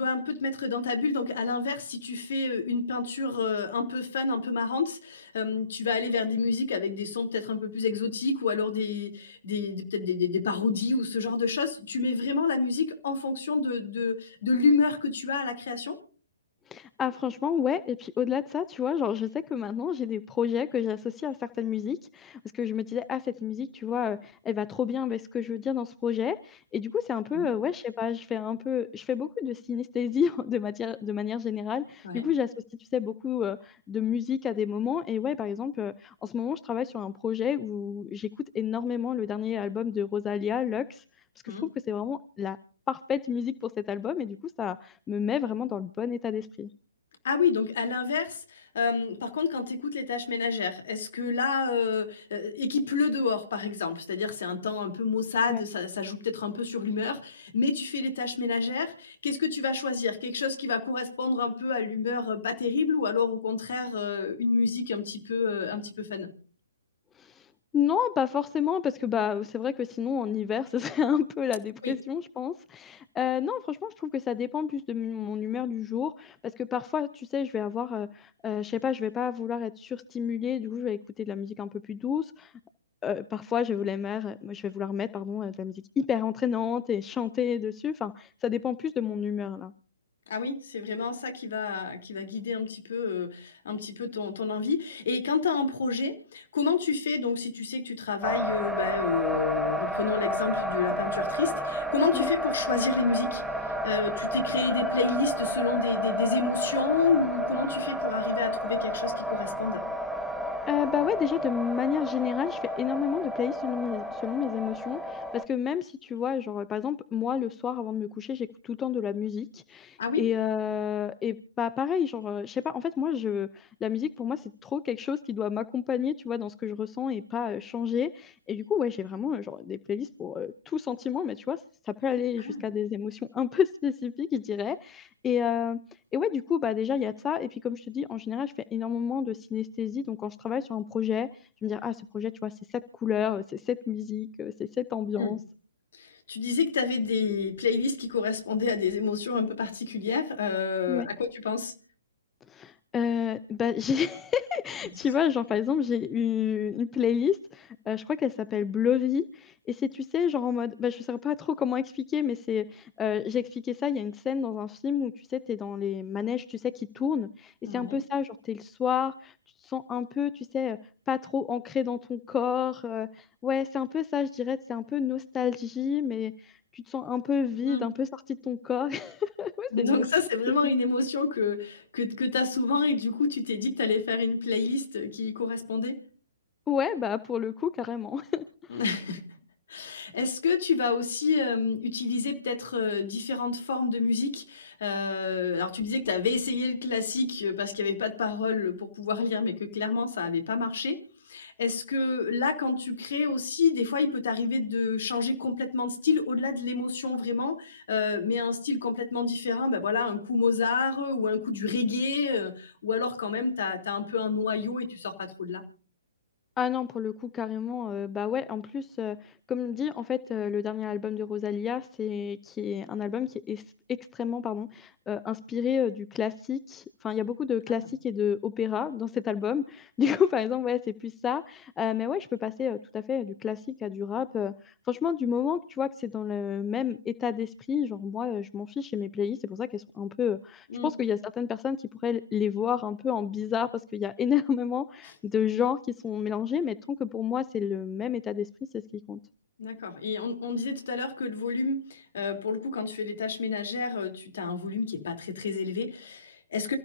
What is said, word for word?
un peu te mettre dans ta bulle. Donc, à l'inverse, si tu fais une peinture un peu fun, un peu marrante, euh, tu vas aller vers des musiques avec des sons peut-être un peu plus exotiques ou alors des, des, des peut-être des, des, des parodies ou ce genre de choses. Tu mets vraiment la musique en fonction de, de, de l'humeur que tu as à la création? Ah franchement, ouais et puis au-delà de ça, tu vois, genre, je sais que maintenant j'ai des projets que j'associe à certaines musiques parce que je me disais: «Ah cette musique, tu vois, heu, elle va trop bien avec ce que je veux dire dans ce projet» et du coup, c'est un peu, heu, ouais, je sais pas, je fais un peu je fais beaucoup de synesthésie de matière de manière générale. Du coup, Ouais. j'associe, tu sais, beaucoup, heu, de musique à des moments et ouais, par exemple, heu, en ce moment, je travaille sur un projet où j'écoute énormément le dernier album de Rosalía, Lux, parce que je trouve Mmh. que c'est vraiment la parfaite musique pour cet album et du coup, ça me met vraiment dans le bon état d'esprit. Ah oui, donc à l'inverse, hem, par contre, quand tu écoutes les tâches ménagères, est-ce que là, heu heu et qu'il pleut dehors, par exemple, c'est-à-dire c'est un temps un peu maussade, Ouais. ça ça joue peut-être un peu sur l'humeur, mais tu fais les tâches ménagères, qu'est-ce que tu vas choisir? Quelque chose qui va correspondre un peu à l'humeur, heu, pas terrible ou alors au contraire, heu, une musique un petit peu, heu, un petit peu fun? Non, pas forcément parce que, bah, c'est vrai que sinon en hiver, ce serait un peu la Oui. dépression, je pense. Heu, non, franchement, je trouve que ça dépend plus de m mon humeur du jour parce que parfois, tu sais, je vais avoir, heu heu, je sais pas, je vais pas vouloir être surstimulée, du coup, je vais écouter de la musique un peu plus douce. Heu, parfois, je vais vouloir mer moi, je vais vouloir mettre, pardon, heu, de la musique hyper entraînante et chanter dessus, enfin, ça dépend plus de mon humeur, là. Ah oui, c'est vraiment ça qui va qui va guider un petit peu, heu, un petit peu ton ton envie et quand tu as un projet, comment tu fais donc si tu sais que tu travailles, heu, bah, heu, reprenons l'exemple de la peinture triste, comment tu fais pour choisir les musiques? Heu, tu t'es créé des playlists selon des des des émotions ou comment tu fais pour arriver à trouver quelque chose qui corresponde? Heu, bah, ouais, déjà de manière générale, je fais énormément de playlists selon mes selon mes émotions parce que même si tu vois, genre, par exemple, moi, le soir avant de me coucher, j'écoute tout le temps de la musique Ah et oui? heu et bah, pareil, genre, heu, je sais pas, en fait, moi, je la musique pour moi, c'est trop quelque chose qui doit m'accompagner, tu vois, dans ce que je ressens et pas, heu, changer et du coup, ouais, j'ai vraiment, heu, genre des playlists pour, heu, tout sentiment mais tu vois, ça peut aller jusqu'à Ah! des émotions un peu spécifiques, je dirais et heu et ouais, du coup, bah, déjà, il y a de ça et puis comme je te dis, en général, je fais énormément de synesthésie donc quand je travaille sur un projet, je vais me dire: «Ah ce projet, tu vois, c'est cette couleur, heu, c'est cette musique, heu, c'est cette Mmh. ambiance». Tu disais que tu avais des playlists qui correspondaient à des émotions un peu particulières, heu, Ouais. à quoi tu penses? Heu, bah, j'ai tu vois, genre, par exemple, j'ai u une playlist, heu, je crois qu'elle s'appelle Blurry et c'est, tu sais, genre en mode bah, je saurais pas trop comment expliquer, mais c'est, heu, j'ai expliqué ça, il y a une scène dans un film où, tu sais, tu es dans les manèges, tu sais, qui tournent et c'est un peu Ouais. ça, genre, tu es le soir, tu te sens un peu, tu sais, heu, pas trop ancré dans ton corps, heu, ouais, c'est un peu ça, je dirais, c'est un peu nostalgie, mais tu te sens un peu vide, un Mmh. peu sorti de ton corps. Ouais, c'est une Donc ça, c'est vraiment une émotion que que que tu as souvent et du coup, tu t'es dit que tu allais faire une playlist qui y correspondait? Ouais, bah, pour le coup, carrément. Est-ce que tu vas aussi, hem, utiliser peut-être, heu, différentes formes de musique? Heu, alors tu disais que tu avais essayé le classique, heu, parce qu'il y avait pas de paroles pour pouvoir lire, mais que clairement ça avait pas marché. Est-ce que là, quand tu crées aussi, des fois, il peut t'arriver de changer complètement de style au-delà de l'émotion vraiment, heu, mais un style complètement différent, bah, voilà, un coup Mozart, ou un coup du reggae, heu, ou alors quand même tu as tu as un peu un noyau et tu sors pas trop de là? Ah non, pour le coup, carrément, heu, bah, ouais, en plus, heu, comme dit, en fait, heu, le dernier album de Rosalía, c'est qui est un album qui est es extrêmement, pardon, heu, inspiré, heu, du classique. Enfin, il y a beaucoup de Ah. classiques et d'opéra dans cet album. Du coup, par exemple, ouais, c'est plus ça. Heu, mais ouais, je peux passer, heu, tout à fait du classique à du rap, heu, franchement, du moment que tu vois que c'est dans le même état d'esprit, genre moi, heu, je m'en fiche et mes playlists, c'est pour ça qu'elles sont un peu, heu je pense Mmh. qu'il y a certaines personnes qui pourraient les voir un peu en bizarre parce qu'il y a énormément de genres qui sont mélangés, mais tant que pour moi, c'est le même état d'esprit, c'est ce qui compte. D'accord et on on disait tout à l'heure que le volume, heu, pour le coup, quand tu fais les tâches ménagères, heu, tu tu as un volume qui est pas très, très élevé. Est-ce que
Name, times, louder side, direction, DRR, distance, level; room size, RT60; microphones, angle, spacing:
voice 1, 0.0-16.0 27.3-27.5 32.0-32.3 41.5-41.7 47.2-66.3 71.8-71.9 90.3-109.8 120.0-120.2 132.4-132.6 145.2-145.3 146.0-151.7 167.6-168.0 177.6-177.8 179.7-186.0 188.7-189.2 189.7-201.0 201.3-215.6 227.7-227.8 240.7-240.9 249.6-256.8, left 4 dB, 55° left, 5 dB, 3.4 m, -28 dB
voice 2, 16.7-32.5 32.8-38.3 38.5-41.0 41.4-42.6 42.9-46.7 55.5-55.6 67.2-67.5 67.7-82.5 83.0-89.7 102.1-102.3 110.7-135.8 136.1-145.4 150.9-151.1 152.5-169.3 169.6-170.8 171.1-180.0 186.7-188.8 216.6-223.6 223.9-241.8 242.0-248.8 249.1-249.2, left 8 dB, 15° left, 14 dB, 0.6 m, -30 dB
sound 1, 98.2-115.5, equal, ahead, 1.0 m, -31 dB
28.0 x 15.0 x 2.7 m, 0.40 s
figure-of-eight pair, 125°, 0 cm